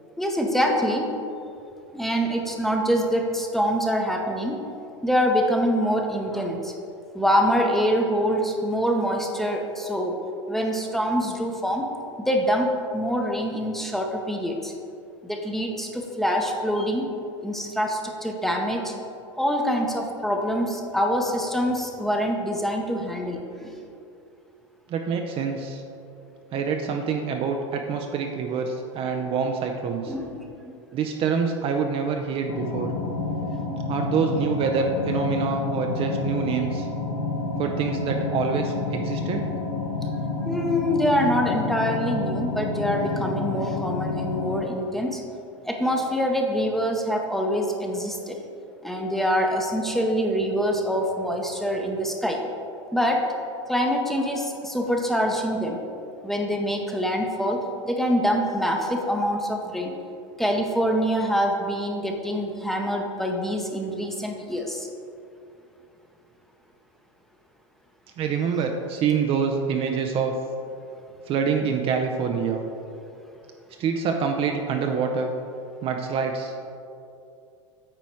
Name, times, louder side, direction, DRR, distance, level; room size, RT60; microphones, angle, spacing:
voice 1, 0.2-1.1 1.9-4.6 5.0-6.7 7.1-10.2 10.5-11.9 12.2-14.7 15.2-17.1 17.4-18.9 19.4-23.8 30.1-30.8 40.4-45.2 45.6-48.4 48.8-52.4 52.9-53.2 53.7-55.8 56.2-59.9 60.4-64.9, equal, ahead, 1 dB, 0.8 m, -25 dB
voice 2, 24.9-25.8 26.5-30.1 30.9-32.9 33.9-36.9 37.6-39.5 68.2-70.3 71.3-72.7 73.8-75.3 75.8-76.5, right 6 dB, 35° right, 4 dB, 0.6 m, -26 dB
sound 1, 32.5-44.6, left 3 dB, 80° left, 1.4 m, -29 dB
8.9 x 4.1 x 4.6 m, 2.6 s
hypercardioid pair, 100°, 16 cm